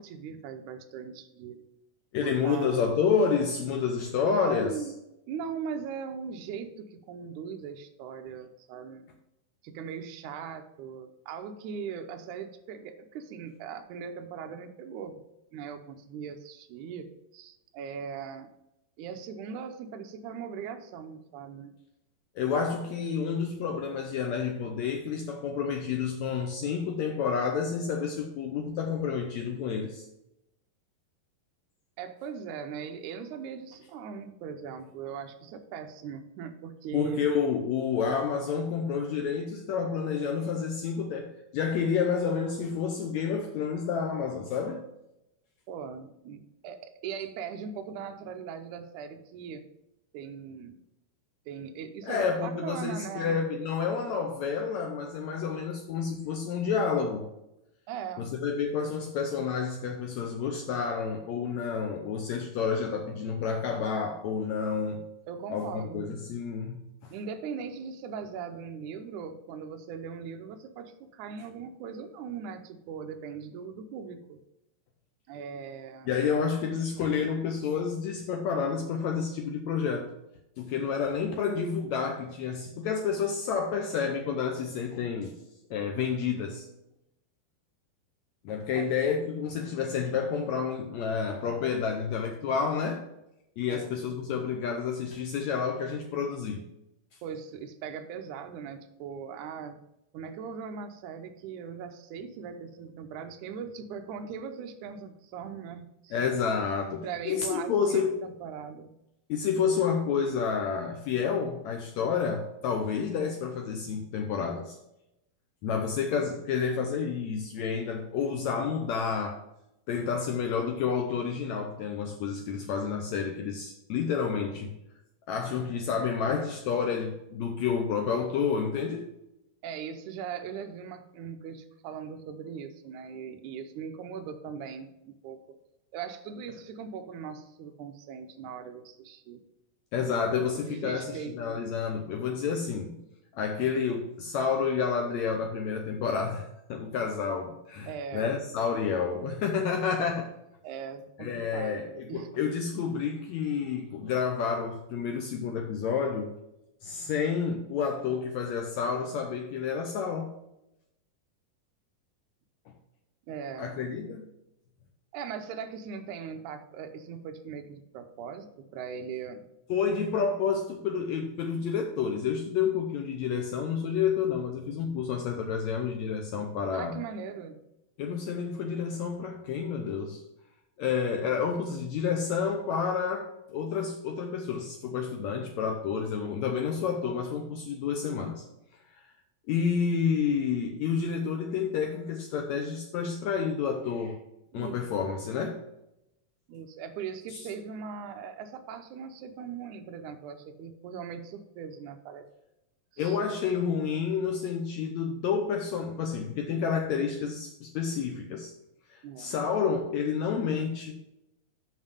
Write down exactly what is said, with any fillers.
T V faz bastante de... Ele muda os atores, muda as histórias? Não, mas é o jeito que conduz a história, sabe? Fica meio chato. Algo que a série te pega... Porque, assim, a primeira temporada me pegou, né? Eu consegui assistir. É... E a segunda, assim, parecia que era uma obrigação, sabe? Eu acho que um dos problemas de Anéis de Poder é que eles estão comprometidos com cinco temporadas sem saber se o público está comprometido com eles. É, pois é, né? Eu não sabia disso não, por exemplo. Eu acho que isso é péssimo, Porque porque... o, o a Amazon comprou os direitos e estava planejando fazer cinco temporadas. Já queria mais ou menos que fosse o Game of Thrones da Amazon, sabe? Pô, é- e aí perde um pouco da naturalidade da série que tem, tem, e- isso é É, porque você bacana, né? escreve, não é uma novela, mas é mais ou menos como se fosse um diálogo. É, Você vai ver quais são os personagens que as pessoas gostaram ou não, ou se a história já está pedindo para acabar ou não, eu alguma concordo. coisa assim. Independente de ser baseado em livro, quando você lê um livro, você pode focar em alguma coisa ou não, né? Tipo, depende do, do público. É, E aí eu acho que eles escolheram pessoas despreparadas para fazer esse tipo de projeto. Porque não era nem para divulgar que tinha. Porque as pessoas só percebem quando elas se sentem é, vendidas. Né? Porque a é, ideia é que como se ele tivesse, a gente vai comprar um- uma propriedade intelectual, né? E as pessoas vão ser obrigadas a assistir, seja lá o que a gente produzir. Pô, isso, isso pega pesado, né? Tipo, ah, como é que eu vou ver uma série que eu já sei que vai ter cinco temporadas? Quem, vo- tipo, com quem vocês pensam que são, né? Exato. Pra E mim, se voar cinco fosse, temporadas. e se fosse uma coisa fiel à história, talvez desse para fazer cinco temporadas. Mas você cas- querer fazer isso e ainda ousar mudar, tentar ser melhor do que o autor original, que tem algumas coisas que eles fazem na série que eles literalmente acham que sabem mais de história do que o próprio autor, entende? É, isso já, eu já vi uma- um crítico falando sobre isso, né? E, e isso me incomodou também um pouco. Eu acho que tudo isso fica um pouco no nosso subconsciente na hora de assistir. Exato, aí você fica assistindo, Desrespeito. analisando. Eu vou dizer assim, aquele Sauro e Galadriel da primeira temporada, o casal, É, né? Sauriel. é complicado. É, eu descobri que gravaram o primeiro e o segundo episódio sem o ator que fazia Sauron saber que ele era Sauron. É. Acredita? É, mas será que isso não tem um impacto? eh, Isso não foi tipo meio que de propósito pra ele? Foi de propósito pelo- eh, pelos diretores. Eu estudei um pouquinho de direção, não sou diretor não, mas eu fiz um curso uma certa ocasião de direção Ah, que para. maneiro. Eu não sei nem que foi direção para quem, meu Deus. É, era um curso de direção para outras, outras pessoas. Se for para estudantes, para atores, eu também não sou ator, mas foi um curso de duas semanas. E, e o diretor ele tem técnicas e estratégias para extrair do ator uma performance, né? Isso. É por isso que teve uma. Essa parte eu não achei tão ruim, por exemplo. Eu achei que ele ficou realmente surpreso, né? Parece. Eu achei ruim no sentido do personagem, assim, porque tem características específicas. É. Sauron, ele não mente.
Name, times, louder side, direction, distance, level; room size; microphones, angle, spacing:
voice 1, 0.0-1.6 2.2-3.0 4.3-4.9 5.3-9.1 9.6-15.2 15.5-17.1 17.3-18.5 19.0-21.7 32.0-37.2 45.7-49.6 50.1-50.8 51.5-53.4 57.9-58.3 65.3-66.2 67.1-74.4 75.3-76.4 77.0-77.3 88.7-88.9 93.7-94.0 97.2-99.8 100.1-106.3 107.0-108.9 129.6-135.6 135.9-139.4 140.7-141.6 147.9-148.4 150.6-152.3 163.3-163.8 165.1-169.5 176.7-177.6 194.5-195.1 196.5-202.3 202.9-203.2 209.0-209.4, right 7 dB, 75° right, 1.9 m, -40 dB
voice 2, 2.1-4.8 22.4-30.1 36.9-44.9 52.0-57.3 58.2-65.0 65.5-67.1 76.1-80.1 80.6-85.4 85.7-86.7 88.5-93.1 93.6-96.6 106.1-108.2 109.3-114.8 115.6-119.4 119.9-124.7 125.3-129.1 139.9-143.0 143.3-150.3 151.2-156.3 156.8-160.4 163.6-164.3 169.7-177.0 178.0-180.2 180.8-188.4 189.5-194.2 194.5-195.6 197.3-197.4 203.0-208.5 208.9-210.9, left 6 dB, 85° left, 1.6 m, -29 dB
7.4 x 5.4 x 5.2 m
omnidirectional pair, 4.1 m